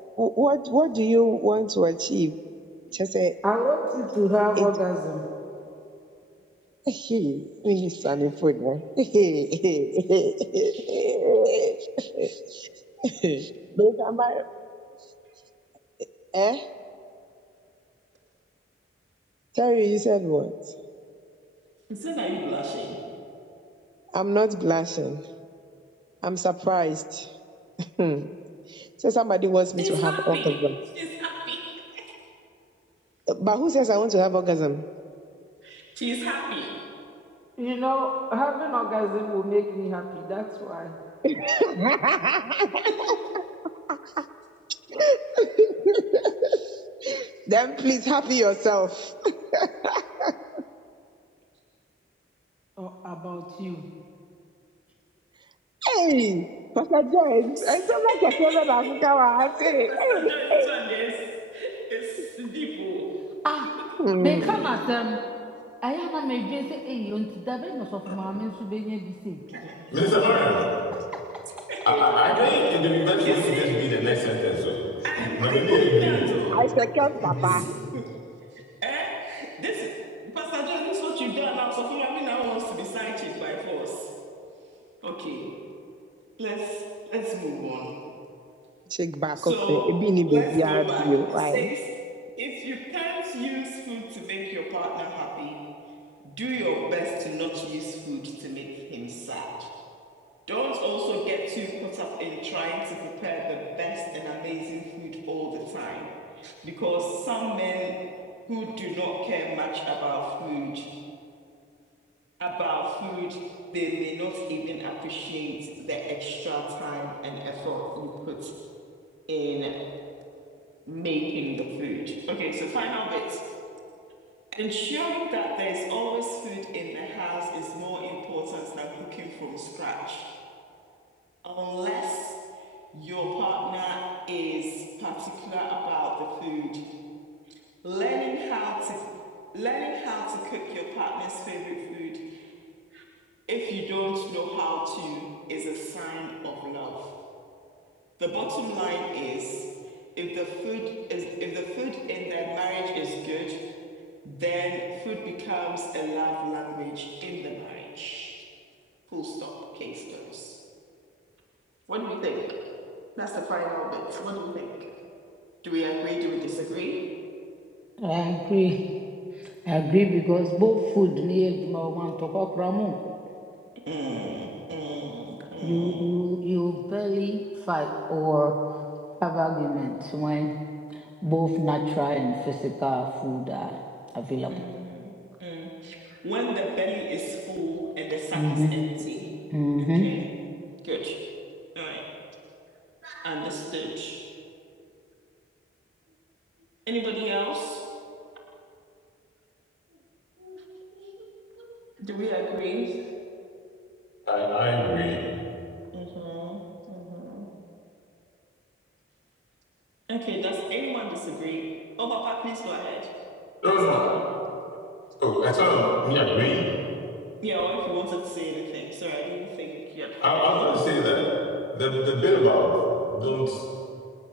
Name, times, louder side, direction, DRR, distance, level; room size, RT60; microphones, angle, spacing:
voice 1, 0.2-2.4 2.9-3.4 4.6-4.7 6.9-12.7 13.0-13.4 13.8-14.4 16.3-16.6 19.5-20.5 24.1-25.2 26.2-27.3 27.8-28.3 28.7-30.7 33.3-34.8 41.2-43.4 43.9-44.2 44.9-46.6 47.0-50.6 55.8-56.4 56.8-60.7 64.0-64.7 75.4-75.6 76.5-77.6 89.0-91.7, right 2 dB, 25° right, 15 dB, 0.6 m, -23 dB
voice 2, 3.4-5.2 37.6-41.0 52.8-53.8 63.4-63.7 64.2-65.2 65.8-69.4 168.0-168.8 169.3-172.9 175.6-178.5 179.2-180.5 180.9-183.8 184.1-184.5 188.3-188.7 189.5-190.1, equal, 10° right, 1 dB, 1.4 m, -26 dB
voice 3, 21.9-23.0 29.8-30.6 30.9-31.6 31.9-32.1 35.6-36.8 42.9-43.0 57.6-58.9 59.4-61.1 61.5-63.1 69.5-70.0 71.7-72.6 73.2-73.8 75.0-76.7 77.4-78.1 78.5-79.9 80.3-84.1 85.0-85.5 86.4-87.9 89.4-89.9 90.3-91.1 91.5-91.9 92.4-95.6 96.2-99.7 100.5-106.1 106.4-108.0 108.5-110.9 112.4-113.4 113.7-118.5 119.3-119.8 120.9-123.4 124.5-130.3 131.4-132.7 132.9-136.9 137.8-139.0 139.5-142.5 142.9-143.0 143.5-147.1 148.2-153.6 154.2-158.4 159.1-160.6 161.9-162.4 163.2-164.7 165.6-167.0 172.0-172.1 173.8-176.0 184.5-185.1 185.4-189.3 189.8-190.2 190.8-191.2 191.8-192.0 193.0-194.2 196.9-197.9 200.4-200.6 200.9-201.3 201.6-203.1 205.9-206.6 206.9-207.5 210.1-211.6 212.0-213.1 213.9-214.2 217.4-220.5, right 2 dB, 85° right, 0 dB, 2.8 m, -31 dB
voice 4, 68.1-68.4 69.9-70.7 71.9-74.9 75.2-76.3 77.2-77.6 204.3-205.2 213.6-214.2 215.2-216.6 220.2-221.3 221.7-222.7 223.1-223.6, left 1 dB, 60° left, -1 dB, 6.5 m, -22 dB
29.0 x 29.0 x 7.1 m, 2.6 s
head